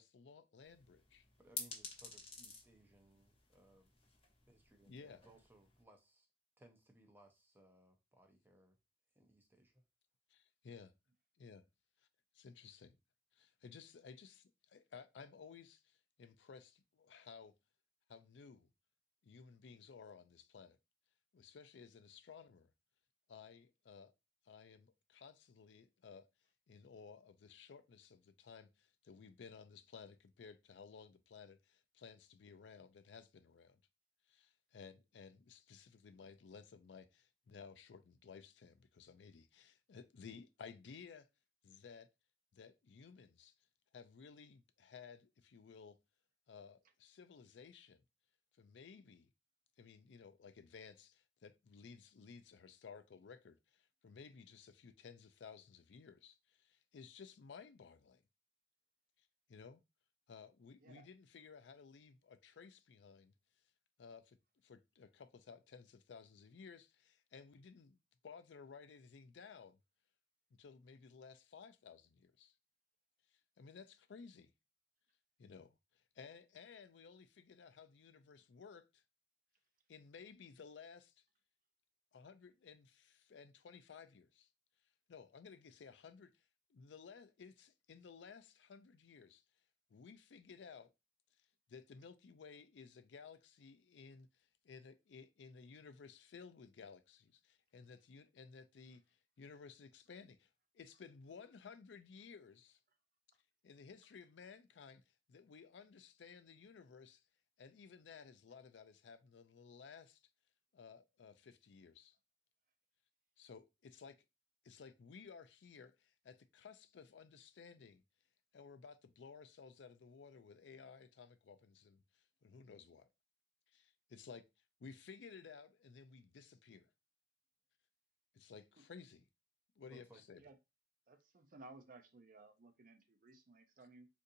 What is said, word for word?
the land bridge. But I mean, the sort of East Asian uh, history, and yeah, it's also less tends to be less uh, body hair in East Asia. Yeah, yeah, it's interesting. I just, I just, I, I, I'm always impressed how how new human beings are on this planet, especially as an astronomer. I uh, I am constantly uh, in awe of the shortness of the time that we've been on this planet compared to how long the planet plans to be around and has been around, and and specifically my length of my now shortened lifespan because I'm eighty. Uh, the idea that that humans have really had, if you will, uh, civilization for maybe, I mean, you know, like advance that leads leads a historical record for maybe just a few tens of thousands of years is just mind-boggling. You know, uh, we yeah. we didn't figure out how to leave a trace behind uh, for for a couple of th- tens of thousands of years, and we didn't bother to write anything down until maybe the last five thousand years. I mean, that's crazy, you know. And and we only figured out how the universe worked in maybe the last one hundred twenty-five years. No, I'm going to say one hundred. The last, it's in the last one hundred years, we figured out that the Milky Way is a galaxy in in a, in a universe filled with galaxies, and that the and that the universe is expanding. It's been one hundred years in the history of mankind that we understand the universe, and even that is a lot of that has happened in the last uh, uh, fifty years. So it's like it's like we are here at the cusp of understanding, and we're about to blow ourselves out of the water with A I, atomic weapons, and, and who knows what. It's like we figured it out, and then we disappear. It's like crazy. What do you have to say? Yeah, that's something I was actually uh, looking into recently. Because I mean,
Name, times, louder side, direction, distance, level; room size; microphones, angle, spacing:
voice 1, 0.0-1.3 4.9-5.2 10.3-10.9 11.4-11.6 12.3-13.0 13.3-17.5 18.1-18.7 19.2-20.8 21.3-22.7 23.3-24.1 24.4-26.3 26.7-33.8 34.3-41.3 41.6-42.1 42.5-43.5 43.9-46.0 46.5-48.0 48.6-49.3 49.8-58.2 59.5-59.8 60.3-63.3 64.0-64.4 64.6-69.8 70.6-72.5 73.6-74.5 75.4-79.0 79.9-81.2 82.1-84.5 85.1-86.3 86.7-89.4 89.9-90.9 91.7-94.3 94.6-99.0 99.4-100.5 100.7-102.8 103.6-107.2 107.6-110.2 110.7-112.1 113.4-114.2 114.6-118.0 118.5-123.1 123.7-124.4 124.8-126.9 128.3-129.2 129.8-130.4, left 5 dB, 85° left, 0.4 m, -57 dB
sound 1, 0.6-5.8, left 4 dB, 35° left, 0.8 m, -52 dB
voice 2, 1.4-4.0 4.4-6.3 6.6-8.8 9.1-9.8 129.9-130.2, right 1 dB, 10° right, 0.6 m, -65 dB
voice 3, 130.1-130.5 131.1-134.1, right 2 dB, 50° right, 0.6 m, -59 dB
3.8 x 2.6 x 2.6 m
head